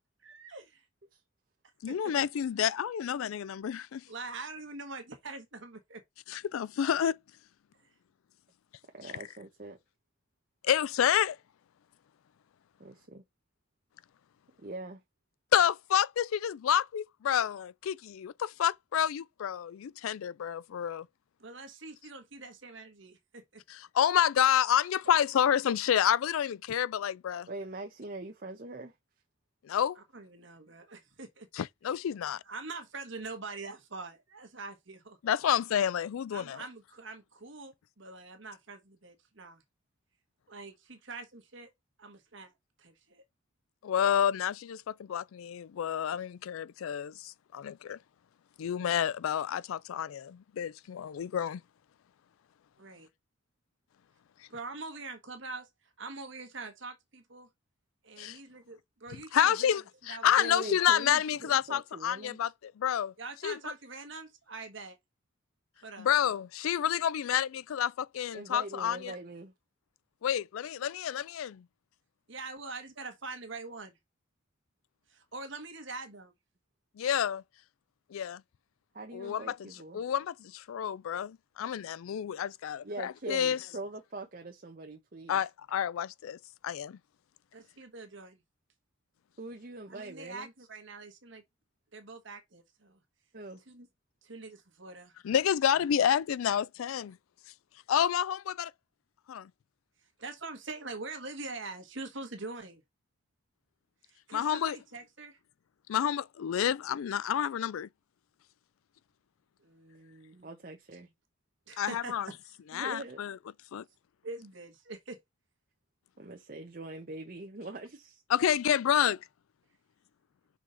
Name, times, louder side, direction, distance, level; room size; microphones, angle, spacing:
voice 1, 0.2-0.8 1.9-2.0 4.1-6.0 21.4-23.6 30.0-31.5 32.4-35.2 36.3-39.6 40.5-41.7 42.0-42.5 42.8-43.2 52.8-53.1 54.5-55.7 56.0-57.5 58.0-59.8 60.1-60.3 63.2-65.0 65.8-66.1 72.3-73.9 75.1-76.3 87.5-88.4 89.9-91.4 91.9-93.0 93.7-93.9 94.2-95.1 100.2-102.8 104.1-105.4 109.6-110.5 111.7-112.4 114.2-115.2, right 3 dB, 60° right, 1.4 m, -44 dB
voice 2, 1.8-4.0 6.3-7.2 10.6-11.4 15.5-21.1 23.7-27.5 29.6-30.0 31.5-32.4 35.2-36.6 43.8-48.0 48.6-51.6 58.2-58.4 59.3-63.1 63.4-63.6 66.0-69.1 70.2-71.6 77.0-77.4 78.1-78.4 79.1-79.6 79.9-83.6 85.3-86.4 86.6-87.0 95.2-97.2 97.9-98.7 99.3-99.5 104.3-104.8 105.9-107.9 111.8-112.3 112.7-113.4 113.7-113.8 118.3-119.2, left 9 dB, 80° left, 0.3 m, -29 dB
voice 3, 8.9-9.8 12.8-13.2 14.6-15.0 27.5-28.9 60.4-62.5 68.3-69.5 78.9-80.0 82.8-85.4 89.4-90.5 93.3-93.6 110.4-111.1 112.7-113.2 116.2-118.2, right 2 dB, 45° right, 0.9 m, -42 dB
5.7 x 4.8 x 3.8 m
head